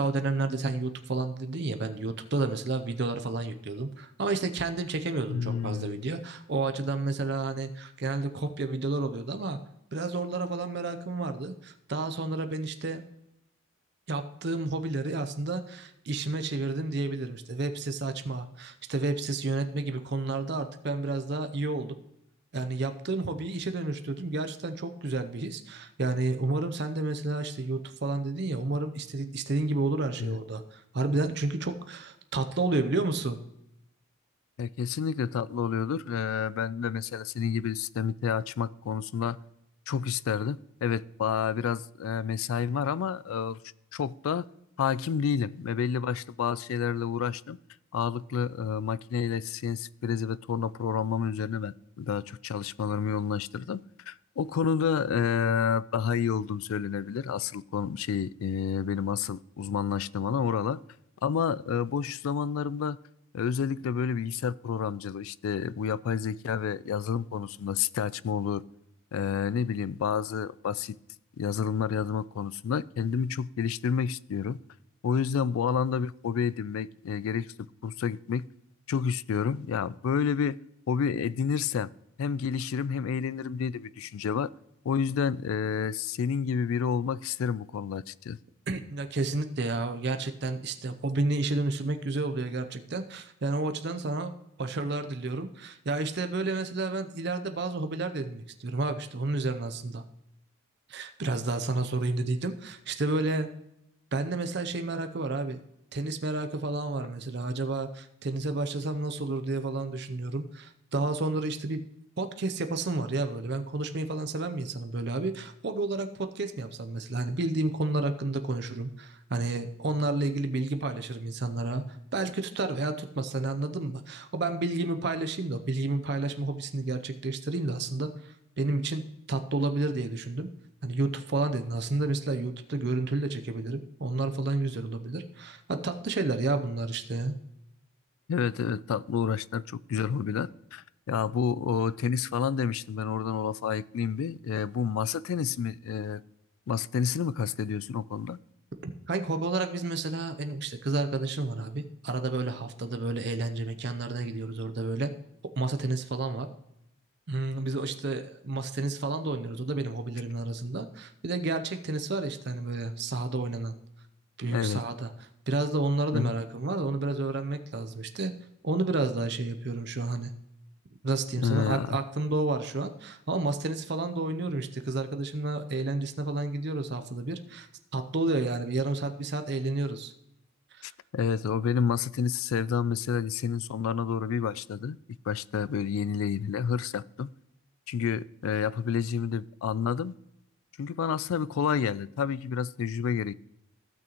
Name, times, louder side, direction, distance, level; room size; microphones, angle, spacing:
voice 1, 0.0-9.6 9.9-13.0 14.1-22.0 22.5-33.4 88.7-94.3 94.6-100.0 100.9-103.5 104.1-105.6 105.9-111.8 112.2-121.8 122.1-129.0 129.3-130.5 130.8-137.3 148.8-155.1 155.6-156.5 157.3-163.7 164.4-165.1 165.5-168.3 168.6-170.3 171.0-177.7 177.9-180.1 180.7-180.9, right 2 dB, 55° right, 0.6 m, -31 dB
voice 2, 5.3-6.0 30.2-30.4 34.6-39.4 39.9-43.6 43.9-44.4 44.8-47.6 47.9-53.8 54.1-60.8 61.2-63.0 63.3-68.6 69.1-71.0 71.4-74.6 75.0-77.5 77.8-78.5 78.9-80.6 80.9-81.9 82.2-84.5 84.9-88.4 138.3-146.2 146.7-148.4 164.5-164.8 166.1-166.3 171.4-171.9 180.8-185.0 185.3-187.3 187.9-190.1 190.8-193.3, left 7 dB, 85° left, 0.3 m, -29 dB
16.0 x 6.2 x 3.0 m
head